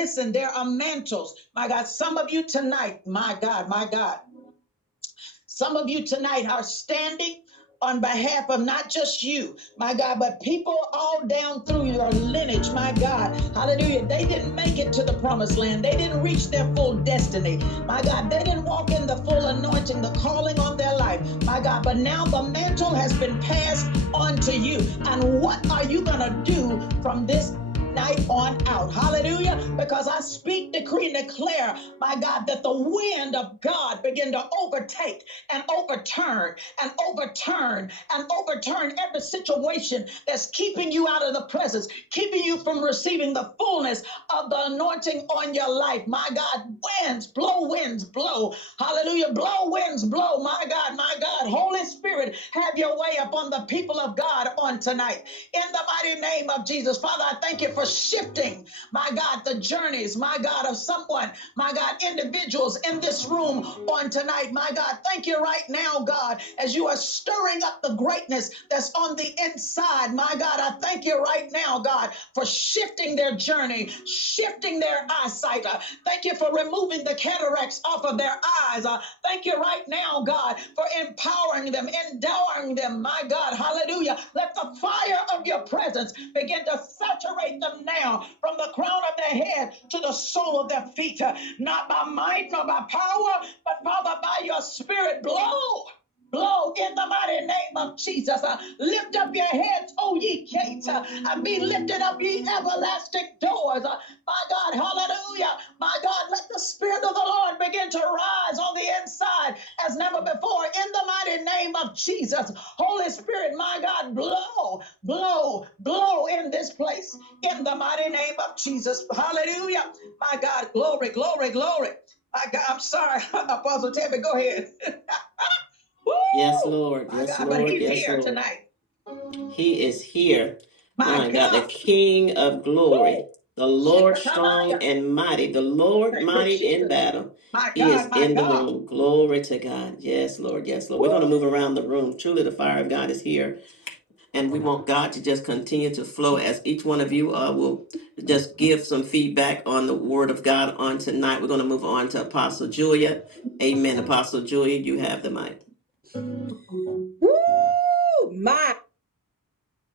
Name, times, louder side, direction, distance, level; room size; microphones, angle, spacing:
voice 1, 0.0-4.5 5.2-27.5 27.9-95.9 96.3-121.9 122.3-125.6 126.1-126.7 127.1-128.6 129.1-129.8 131.0-131.6 132.9-133.2 133.8-134.8 136.1-136.9 137.5-138.7 141.0-141.3 144.5-144.7 148.3-148.4 152.1-152.3 153.9-154.1 156.1-157.1, equal, 15° left, 2.2 m, -25 dB
sound 1, 11.7-29.8, left 3 dB, 45° left, 1.1 m, -26 dB
voice 2, 126.3-128.4 129.5-130.5 131.0-133.1 133.6-137.2 137.8-143.5 143.9-144.0 144.3-147.8 148.2-153.2 153.6-155.5, right 2 dB, 75° left, 2.1 m, -22 dB
voice 3, 157.2-158.7, right 5 dB, 25° right, 0.6 m, -19 dB
9.1 x 4.6 x 3.7 m
wide cardioid pair, 60°, 35 cm